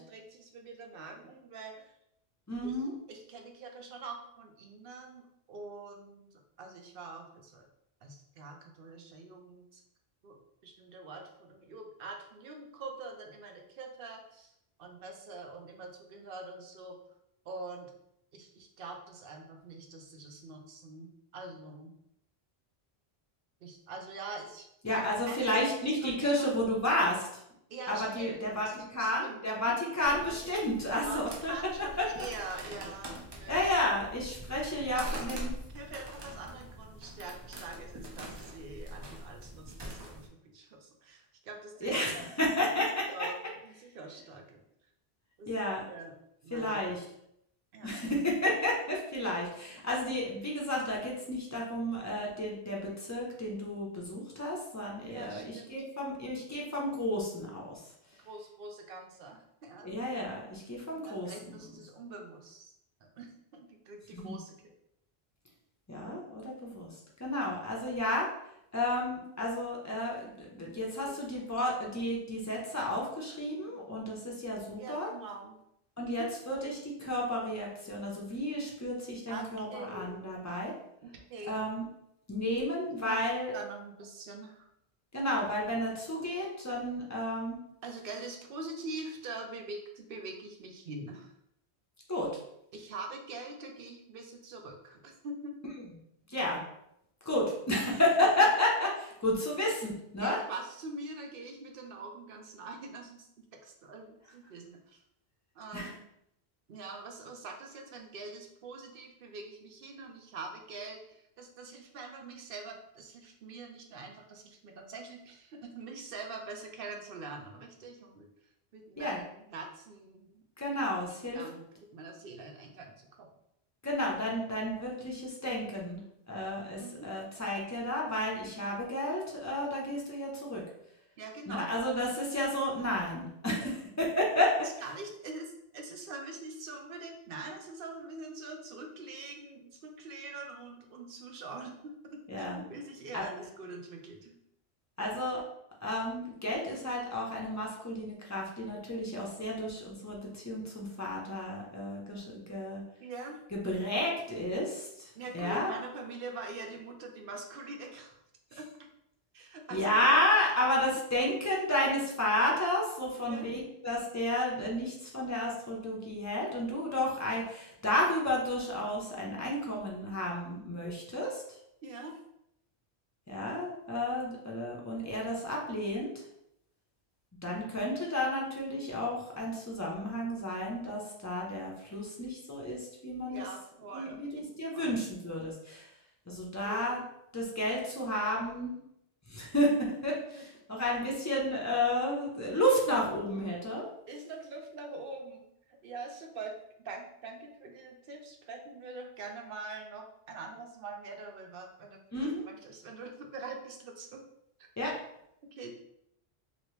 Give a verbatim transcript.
dreht sich bei mir der Magen, weil mhm. ich, ich kenne die Kirche schon auch von innen und also ich war auch also, als ja, katholischer Jugend, bestimmte Art von, Art von Jugendgruppe und dann immer in der Kirche und Messe und immer zugehört und so und ich, ich glaube das einfach nicht, dass sie das nutzen. Also Ich, also ja, ich, ja, also vielleicht nicht die Kirche, wo du warst, ja, aber die, der Vatikan, der Vatikan bestimmt. Also. Ja, ja, ja, ja, ich spreche ja von dem... Ja, vielleicht auch aus anderen Gründen stark ist, ist, dass sie einfach alles nutzen, für Bischofs. Ich glaube, dass die ja. sicher stark ist. Ja, äh, vielleicht. Ja. Vielleicht. Also die, wie gesagt, da geht es nicht darum, äh, den, der Bezirk, den du besucht hast, sondern äh, ich gehe vom, ich geh vom Großen aus. Groß, große Ganze. Ja, ja, ja, ich gehe vom Großen. Das ist unbewusst. Die, die große Kirche. Ja, oder bewusst. Genau, also ja, ähm, also äh, jetzt hast du die, die, die Sätze aufgeschrieben und das ist ja super. Ja, genau. Und jetzt würde ich die Körperreaktion, also wie spürt sich der okay. Körper an dabei, okay. ähm, nehmen, weil... Dann noch ein bisschen. Genau, weil wenn er zugeht, dann... Ähm, also Geld ist positiv, da bewegt, bewege ich mich hin. Gut. Ich habe Geld, da gehe ich ein bisschen zurück. Ja, gut. Gut zu wissen. Ne? Ja, passt zu mir, da gehe ich mit den Augen ganz nah hin, das ist ein Text wissen. Ähm, ja, was, was sagt das jetzt, wenn Geld ist positiv, bewege ich mich hin und ich habe Geld, das, das hilft mir einfach, mich selber, das hilft mir nicht nur einfach, das hilft mir tatsächlich, mich selber besser kennenzulernen, richtig? Und mit, mit ja. meinem Herzen, genau, es hilft, ja, mit meiner Seele in Einklang zu kommen. Genau, dein, dein wirkliches Denken, äh, es äh, zeigt dir da, weil ich habe Geld, äh, da gehst du ja zurück. Ja, genau. Na, also das ist ja so, nein. Es ist gar nicht, es ist, es ist häufig nicht so unbedingt, nein, es ist auch ein bisschen so zurücklegen, zurücklehnen und, und zuschauen, ja. Wie sich eher alles gut entwickelt. Also ähm, Geld ist halt auch eine maskuline Kraft, die natürlich auch sehr durch unsere Beziehung zum Vater äh, ge ge ja. geprägt ist. Ja, gut, ja. In meiner Familie war eher die Mutter die maskuline Kraft. Also, ja, aber das Denken deines Vaters, so von wegen, dass der nichts von der Astrologie hält und du doch ein, darüber durchaus ein Einkommen haben möchtest, ja, ja äh, und er das ablehnt, dann könnte da natürlich auch ein Zusammenhang sein, dass da der Fluss nicht so ist, wie man ja, es, wie du es dir wünschen würdest. Also da das Geld zu haben, noch ein bisschen äh, Luft nach oben hätte. Ist noch Luft nach oben. Ja, super. Dank, danke für die Tipps. Sprechen wir doch gerne mal noch ein anderes Mal mehr darüber, wenn du mhm. möchtest, wenn du bereit bist dazu. Ja. Okay.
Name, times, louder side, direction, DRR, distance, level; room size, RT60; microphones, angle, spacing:
voice 1, 0.0-1.9 2.6-2.8 3.1-6.3 6.6-7.7 8.0-9.8 10.2-14.5 14.8-17.0 17.5-17.9 18.3-21.9 23.6-25.6 26.0-26.5 27.7-29.4 29.7-29.8 30.1-30.3 30.9-33.5 34.6-35.2 35.7-42.0 43.1-43.4 43.6-44.6 45.4-45.5 45.9-46.1 46.4-47.0 47.7-47.9 55.1-55.9 58.2-59.9 60.9-62.7 63.0-64.7 71.0-71.2 72.7-72.9 74.8-75.6 76.0-76.3 79.3-80.2 81.0-81.5 83.0-83.2 83.5-84.7 87.8-91.3 92.7-95.5 100.2-103.3 103.6-105.0 105.6-106.0 106.7-118.3 118.7-120.4 121.1-123.3 126.8-127.1 131.2-131.7 134.6-144.4 153.0-153.4 155.1-158.2 158.5-158.7 159.3-160.1 163.2-163.5 171.8-172.2 183.3-185.0 186.6-186.9 190.3-190.4 194.1-196.5 196.8-204.2 205.5-205.7, right 3 dB, 60° right, 3 dB, 0.7 m, -44 dB
voice 2, 2.5-2.9 24.8-27.3 27.9-31.5 32.0-32.1 33.5-35.5 41.8-43.3 45.5-45.8 46.5-47.0 47.8-57.8 59.8-61.3 64.1-64.4 65.9-66.9 67.2-68.3 68.7-75.1 76.0-80.7 81.5-81.8 82.3-83.5 85.1-87.6 92.1-92.3 96.3-96.6 97.3-100.4 105.7-105.9 119.0-119.2 120.6-121.4 123.8-126.0 126.3-130.6 131.5-134.5 142.3-142.6 143.1-143.2 145.0-145.4 145.8-152.8 153.5-155.1 155.3-155.7 159.7-171.4 173.3-176.2 177.4-183.4 183.9-185.9 186.3-187.0 187.3-188.8 189.3-193.9 202.1-202.4 204.8-204.9, left 1 dB, 20° left, -2 dB, 0.6 m, -32 dB
sound 1, 30.0-40.3, equal, 35° right, 0.4 m, -44 dB
2.9 x 2.8 x 3.1 m, 0.77 s
omnidirectional pair, 1.1 m